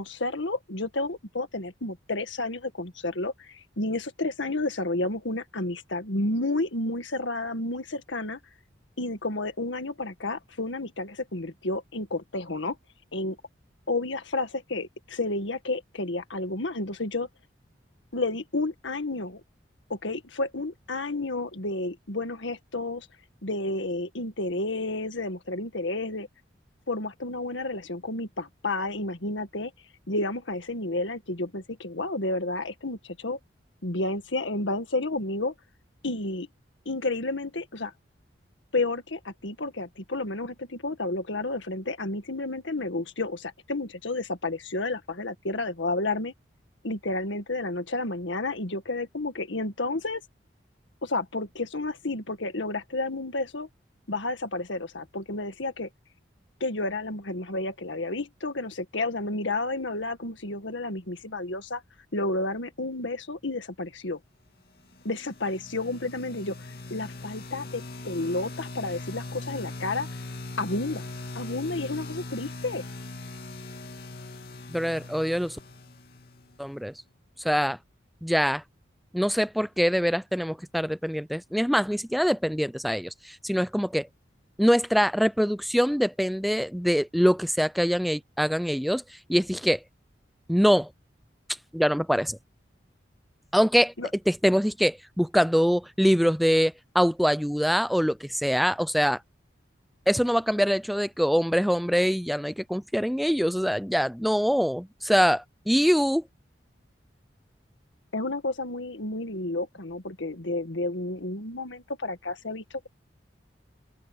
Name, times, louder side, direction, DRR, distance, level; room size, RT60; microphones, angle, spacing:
voice 1, 0.0-8.4 9.0-12.8 13.1-13.4 13.9-17.3 18.1-19.4 19.9-23.1 23.4-26.3 26.9-29.7 30.1-33.4 33.8-35.5 36.0-36.5 36.9-37.9 38.7-46.3 46.8-50.2 51.0-53.7 54.1-55.9 56.6-61.8 62.1-64.2 65.0-70.1 70.6-71.1 71.4-72.8 94.0-94.1 108.1-112.9, left 2 dB, 85° left, 1.9 m, -31 dB
sound 1, 64.9-76.7, left 2 dB, 55° left, 2.8 m, -40 dB
voice 2, 74.7-75.6 76.6-76.9 77.4-77.8 78.2-78.6 79.1-84.1 84.6-89.0 89.3-89.8 90.5-90.9 91.7-92.4 93.5-93.9 94.3-99.2 100.1-106.2, equal, ahead, 0.4 m, -24 dB
open air
head